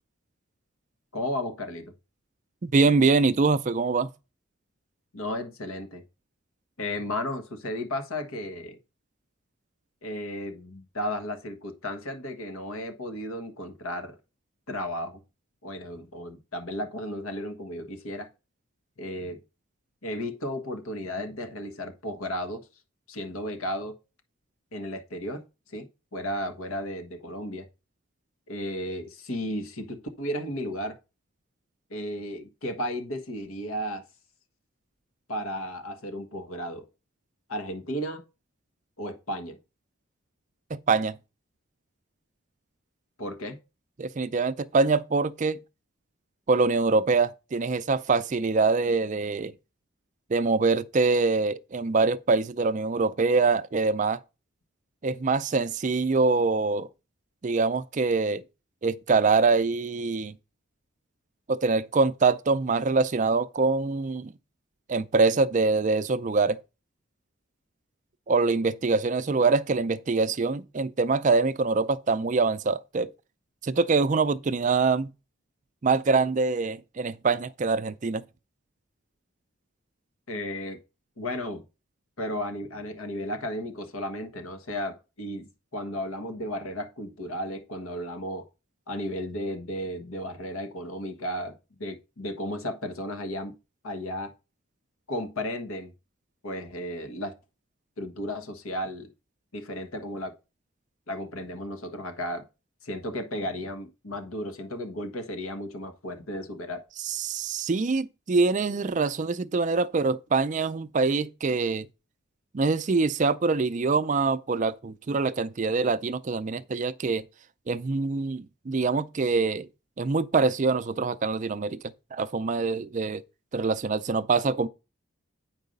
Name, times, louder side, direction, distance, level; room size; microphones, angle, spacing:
voice 1, 1.1-1.9 5.1-6.0 6.8-8.8 10.0-14.2 14.7-15.2 15.6-18.3 19.0-19.4 20.0-22.7 23.1-23.9 24.7-27.7 28.5-31.0 31.9-34.0 35.3-36.8 37.5-38.2 39.0-39.6 43.2-43.6 80.3-80.8 81.2-81.6 82.2-88.5 88.9-93.6 93.8-94.3 95.1-95.9 96.4-97.3 98.0-99.1 99.5-100.4 101.1-102.5 102.8-106.8, left 1 dB, 90° left, 1.4 m, -34 dB
voice 2, 2.6-4.1 40.7-41.2 44.0-45.6 46.5-49.5 50.3-54.2 55.0-56.9 57.4-58.4 58.8-60.4 61.5-64.3 64.9-66.6 68.3-73.1 73.6-75.1 75.8-78.2 107.0-111.9 112.5-117.2 117.7-119.7 120.0-121.8 122.1-123.2 123.5-124.7, right 4 dB, 35° right, 0.4 m, -24 dB
9.1 x 4.7 x 5.3 m
head